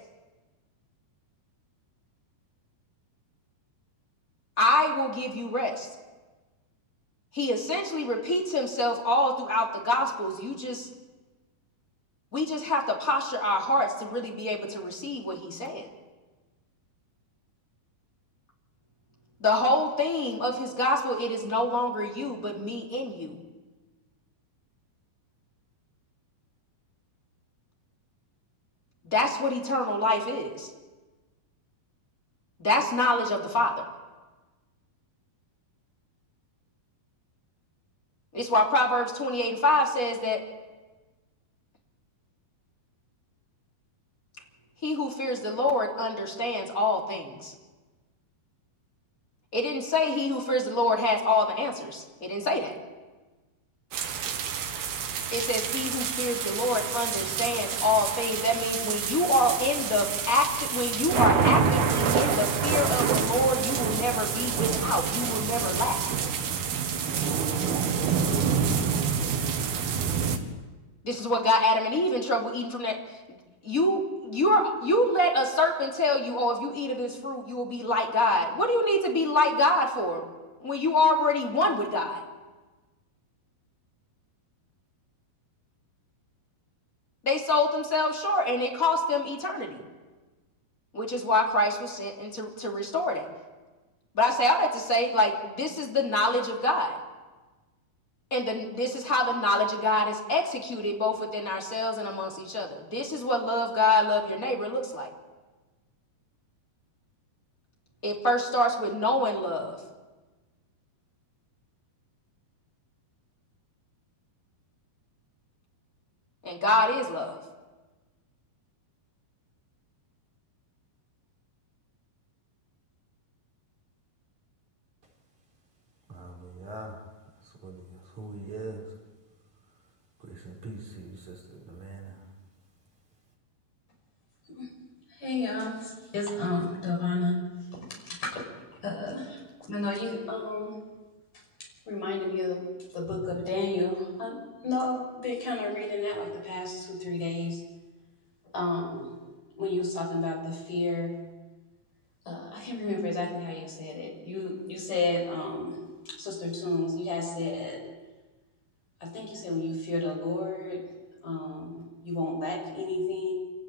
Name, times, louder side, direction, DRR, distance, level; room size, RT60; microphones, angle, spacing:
voice 1, 4.6-5.9 7.3-10.9 12.3-15.9 19.4-23.4 29.0-30.7 32.6-33.9 38.3-40.4 44.8-47.5 49.5-52.7 55.3-66.0 71.0-73.0 73.3-73.4 73.6-80.2 80.6-82.2 87.2-89.8 90.9-93.3 94.1-97.0 98.3-105.1 108.0-109.8 116.4-117.4, left 1 dB, 25° left, 0 dB, 2.8 m, -26 dB
sound 1, 53.9-70.4, right 6 dB, 80° right, 3.6 m, -27 dB
voice 2, 126.1-127.0 127.6-128.8 130.2-132.2, right 2 dB, 50° right, -1 dB, 5.8 m, -42 dB
voice 3, 135.1-137.4 137.7-138.4 138.8-139.4 139.7-140.8 141.9-142.6 142.9-147.6 148.5-149.1 149.5-151.1 152.3-155.8 156.1-157.8 159.0-160.8 161.2-163.3, left 2 dB, 55° left, 0 dB, 7.4 m, -32 dB
27.0 x 17.5 x 8.9 m, 1.2 s
omnidirectional pair, 4.5 m